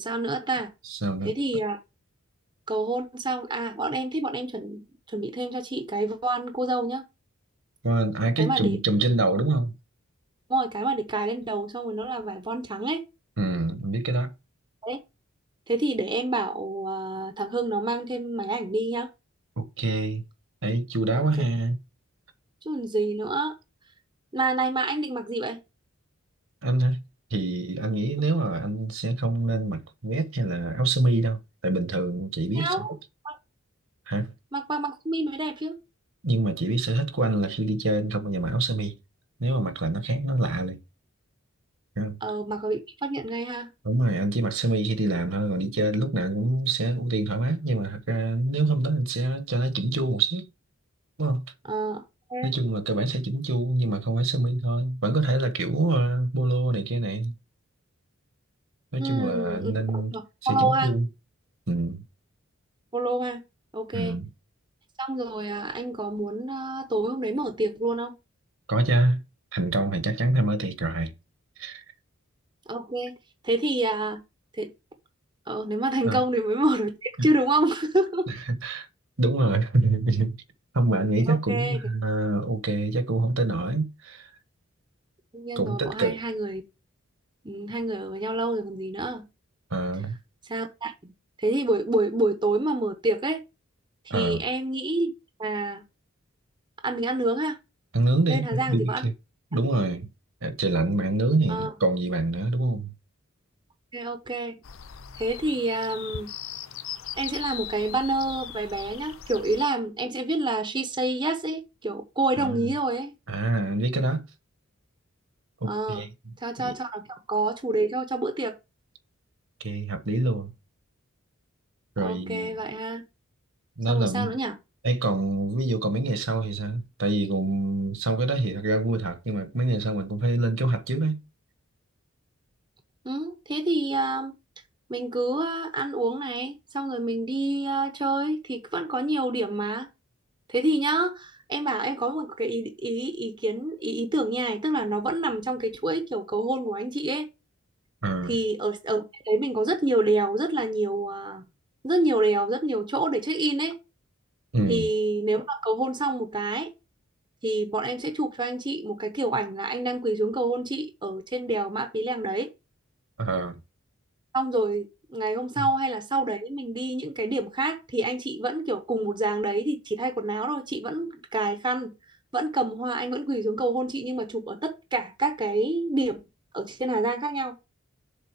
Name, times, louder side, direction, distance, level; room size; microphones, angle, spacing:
voice 1, 0.0-0.7 1.2-1.8 2.7-7.0 8.3-8.8 10.5-13.0 14.8-15.0 15.7-19.1 21.1-21.2 22.6-23.5 24.3-25.6 32.6-33.0 33.2-33.4 34.5-35.8 42.2-43.7 51.7-52.0 52.3-52.5 59.0-60.9 62.9-63.4 63.7-64.2 65.0-68.2 72.7-73.1 73.4-74.2 74.5-74.7 75.5-78.3 81.3-81.8 85.3-86.6 87.4-89.3 90.5-91.1 91.4-93.4 94.1-95.1 95.4-95.8 96.8-97.6 98.3-99.0 101.5-101.7 103.9-104.5 105.2-106.3 107.2-113.1 115.7-116.1 116.4-118.5 122.0-123.1 123.9-124.5 133.0-134.3 134.9-139.9 140.5-147.3 148.3-151.5 151.8-153.8 154.7-156.7 157.4-162.5 164.3-171.9 172.3-176.2 176.5-177.6, right 2 dB, 20° right, 0.9 m, -27 dB
voice 2, 0.8-1.3 7.8-9.7 13.4-14.3 19.6-20.2 20.6-21.8 26.6-27.0 27.3-32.7 34.1-34.3 36.2-38.9 39.4-40.8 42.0-42.2 43.8-50.5 51.2-51.4 52.4-57.4 58.9-60.1 60.4-61.1 61.7-62.0 63.9-64.3 68.7-69.2 69.5-71.1 71.6-71.8 76.0-76.2 77.2-77.3 78.3-78.4 78.6-78.9 79.2-80.4 80.7-84.3 85.6-86.2 89.7-90.2 94.1-94.4 97.9-99.1 99.5-100.1 100.4-102.9 112.4-112.7 113.3-114.2 115.6-116.1 116.6-116.7 119.6-120.5 122.0-122.6 123.8-124.3 124.8-131.2 148.0-148.4 154.5-154.9 163.2-163.6 165.6-165.7, right 2 dB, 70° right, 1.3 m, -25 dB
lark-eq, 104.6-109.7, left 10 dB, 70° left, 0.6 m, -39 dB
7.0 x 4.0 x 6.3 m
head